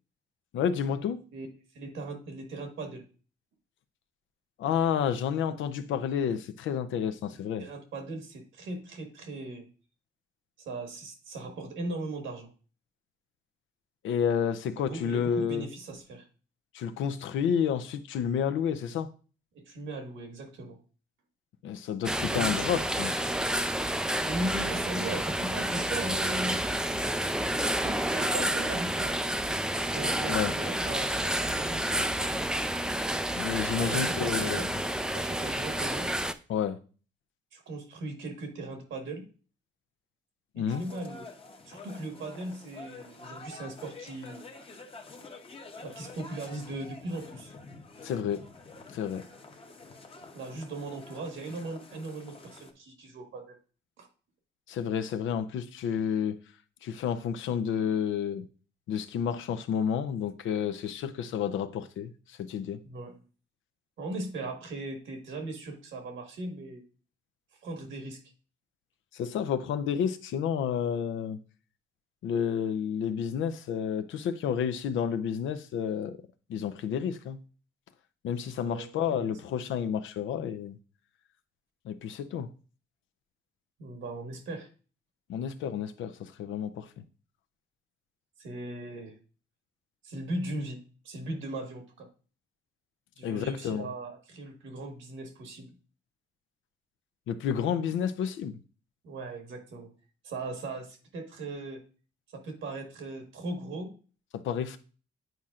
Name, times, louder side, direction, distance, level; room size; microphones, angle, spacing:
voice 1, 0.5-1.2 4.6-7.6 14.0-15.7 16.7-19.1 21.6-23.2 30.3-30.5 33.4-34.6 36.5-36.8 40.5-40.8 48.0-48.5 48.9-49.3 54.7-56.4 56.8-58.4 58.9-62.8 69.1-71.4 72.2-76.2 76.5-77.4 78.2-80.8 81.8-82.5 85.3-86.9 93.2-93.9 97.3-98.6 104.3-104.8, left 8 dB, 80° left, 0.6 m, -30 dB
voice 2, 1.7-3.1 7.6-9.7 10.6-12.5 14.9-16.3 19.5-20.8 22.3-22.7 24.2-26.7 27.8-29.2 29.7-32.0 33.9-34.7 35.1-36.1 37.5-39.2 40.5-41.3 41.7-44.4 45.8-47.5 50.3-53.6 54.0-54.1 62.8-63.2 64.0-66.8 67.6-68.2 78.6-78.9 79.2-79.3 83.8-84.7 88.4-89.2 90.0-90.8 91.0-92.1 93.1-95.7 99.0-99.9 100.2-101.8 102.3-104.0, right 2 dB, 75° right, 1.6 m, -38 dB
sound 1, 22.0-36.3, right 1 dB, 5° right, 0.4 m, -29 dB
sound 2, 40.7-52.7, left 3 dB, 30° left, 0.9 m, -48 dB
9.2 x 4.3 x 2.4 m
cardioid pair, 90°, 20 cm